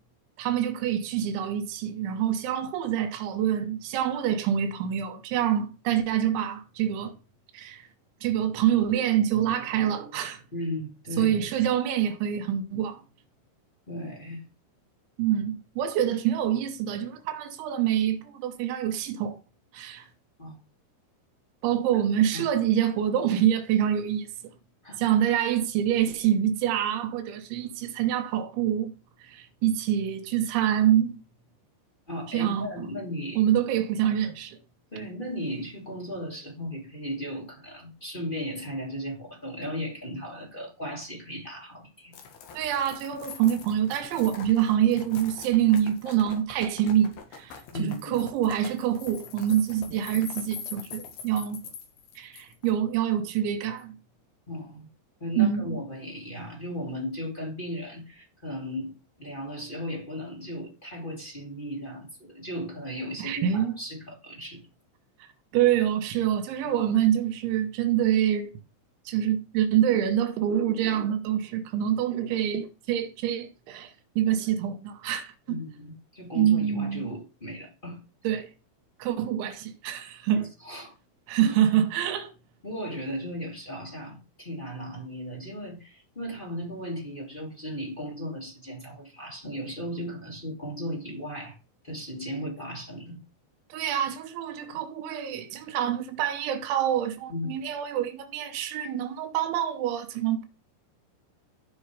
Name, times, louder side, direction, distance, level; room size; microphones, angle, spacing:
voice 1, 0.4-7.2 7.5-7.9 8.2-10.4 11.2-13.0 15.2-19.4 19.7-20.1 21.6-24.3 25.0-28.9 29.2-31.2 32.3-32.9 33.4-34.6 42.5-51.6 52.2-54.0 55.4-55.8 63.2-63.7 65.5-68.5 69.1-75.6 76.3-77.1 78.2-78.5 79.0-80.5 81.3-82.3 93.7-100.5, right 10 dB, 80° right, 3.4 m, -26 dB
voice 2, 10.5-11.5 13.9-14.4 20.4-20.6 22.0-22.5 24.8-25.0 28.0-28.1 32.1-33.4 34.9-42.1 47.7-48.2 49.9-50.2 54.5-54.9 55.2-58.9 59.2-64.6 75.5-78.0 80.3-80.9 81.4-81.6 82.6-91.5 91.8-93.2 97.3-97.6, equal, 15° left, 2.2 m, -36 dB
sound 1, 42.1-52.7, left 7 dB, 60° left, 3.4 m, -43 dB
15.0 x 5.3 x 4.9 m
omnidirectional pair, 5.5 m